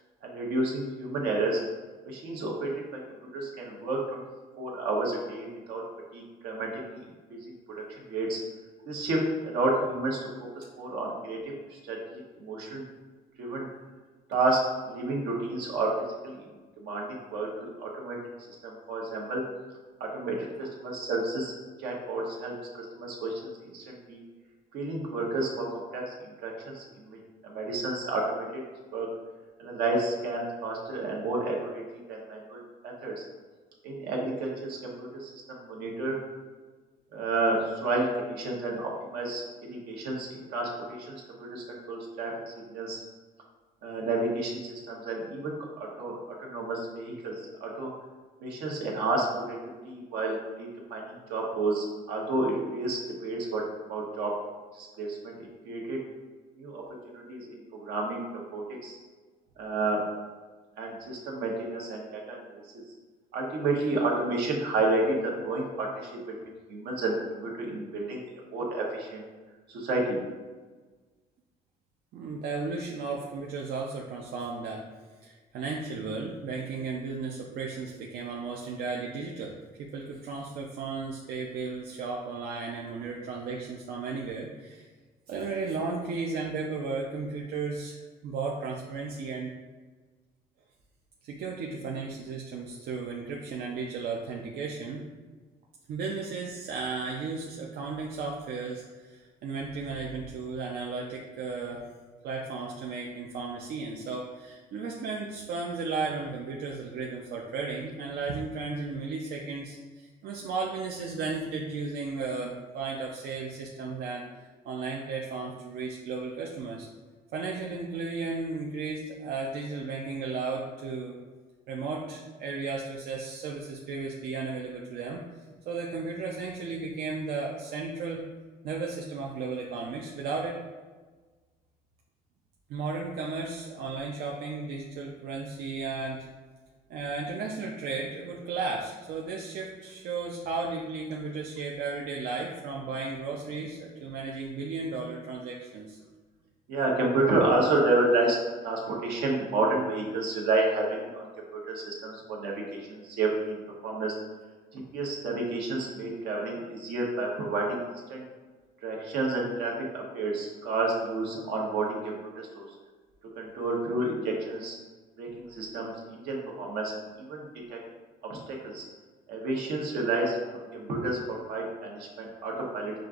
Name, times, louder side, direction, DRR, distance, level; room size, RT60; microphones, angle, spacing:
voice 1, 0.2-1.6 2.1-3.0 3.3-4.2 4.6-5.8 6.1-7.0 7.3-7.4 7.7-7.8 8.1-8.4 8.9-10.3 10.8-11.4 11.9-12.8 13.4-13.7 14.3-14.6 14.9-15.9 16.2-16.4 16.8-18.2 18.6-19.4 20.0-21.5 21.8-23.3 23.7-24.2 24.7-25.6 25.9-26.0 26.4-26.8 27.4-28.5 28.9-29.1 29.6-31.8 32.1-33.1 33.8-36.1 37.1-39.4 39.7-42.3 42.7-43.0 43.8-47.3 47.6-47.9 48.4-49.6 49.8-53.6 53.9-54.3 54.8-56.0 56.6-56.8 57.1-59.0 59.6-60.0 60.8-62.4 63.3-66.1 66.7-68.2 68.5-69.2 69.7-70.2 146.7-148.4 148.6-151.2 151.7-152.6 152.9-154.1 154.7-157.8 158.1-158.2 158.8-162.6 163.4-164.7 165.2-167.0 167.3-167.4 167.7-167.8 168.2-168.8 169.3-172.9, right 2 dB, 80° right, -1 dB, 1.0 m, -30 dB
voice 2, 72.1-74.9 75.2-79.5 79.8-84.9 85.3-88.0 88.2-89.5 91.2-95.0 95.9-101.9 102.2-116.9 117.3-121.1 121.7-128.2 128.6-130.6 132.7-136.3 136.9-146.0, right 4 dB, 65° right, 0 dB, 0.5 m, -34 dB
6.3 x 2.5 x 2.4 m, 1.3 s
cardioid pair, 110°, 17 cm